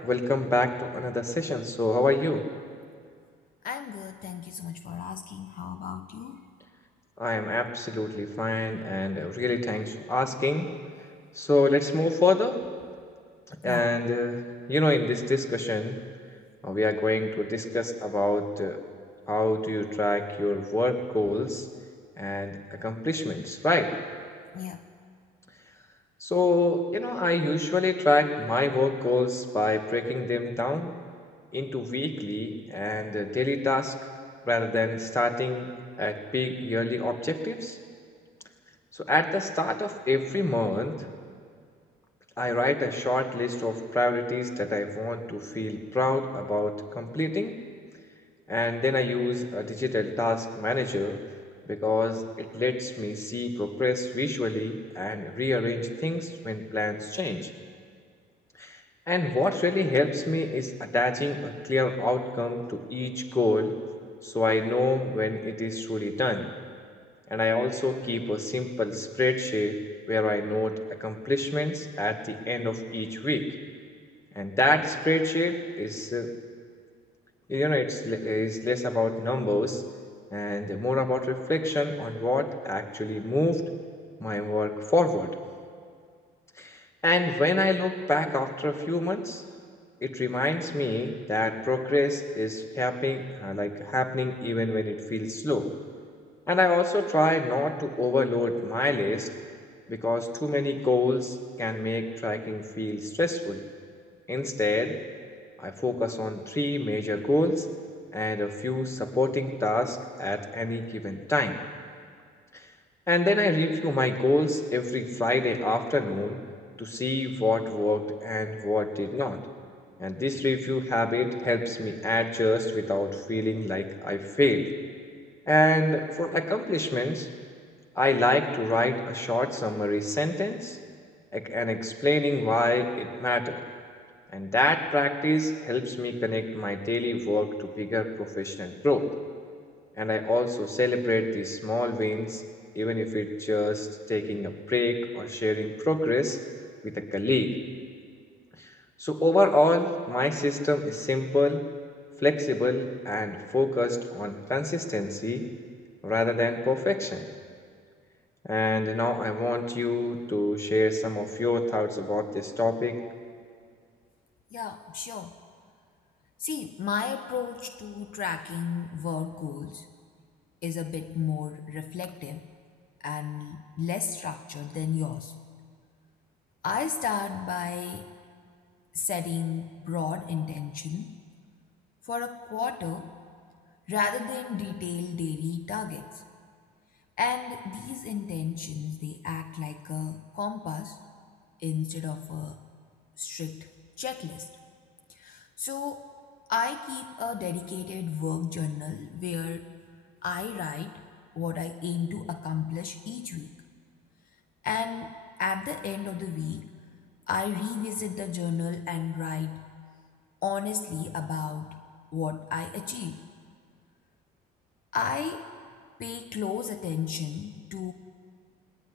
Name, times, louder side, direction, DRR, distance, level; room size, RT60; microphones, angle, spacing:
voice 1, 0.0-2.4 7.2-10.7 11.3-12.6 13.6-14.4 14.7-16.0 16.6-18.8 19.3-21.7 22.2-23.9 26.2-30.9 31.5-33.9 34.5-35.7 36.0-37.8 38.9-41.0 42.4-47.6 48.5-51.2 51.7-57.5 58.6-58.8 59.1-63.7 64.2-66.5 67.3-69.8 70.1-73.5 74.4-76.3 77.5-79.8 80.3-83.6 84.2-85.3 86.6-89.4 90.0-95.7 96.5-99.3 99.9-103.6 104.3-105.0 105.6-107.7 108.1-111.6 113.1-116.4 116.8-119.4 120.0-124.7 125.5-127.3 128.0-130.8 131.3-133.6 134.3-139.1 140.0-142.4 142.7-146.4 146.8-147.6 148.6-148.7 149.0-151.6 152.2-155.5 156.0-157.3 158.5-163.0, left 2 dB, 15° left, 5 dB, 2.2 m, -27 dB
voice 2, 3.6-6.5 13.6-13.9 24.5-24.9 164.5-165.4 166.4-169.9 170.6-172.5 173.0-175.4 176.6-178.1 178.9-181.2 182.0-183.1 183.9-186.2 187.2-191.0 191.6-192.6 193.2-193.7 194.0-194.5 195.1-196.1 196.5-199.7 200.2-201.0 201.4-203.5 204.6-206.8 207.3-209.8 210.4-211.8 212.1-213.2 214.9-215.5 216.0-217.9, left 7 dB, 55° left, 9 dB, 1.0 m, -33 dB
20.5 x 19.0 x 9.9 m, 2.1 s
cardioid pair, 110°, 17 cm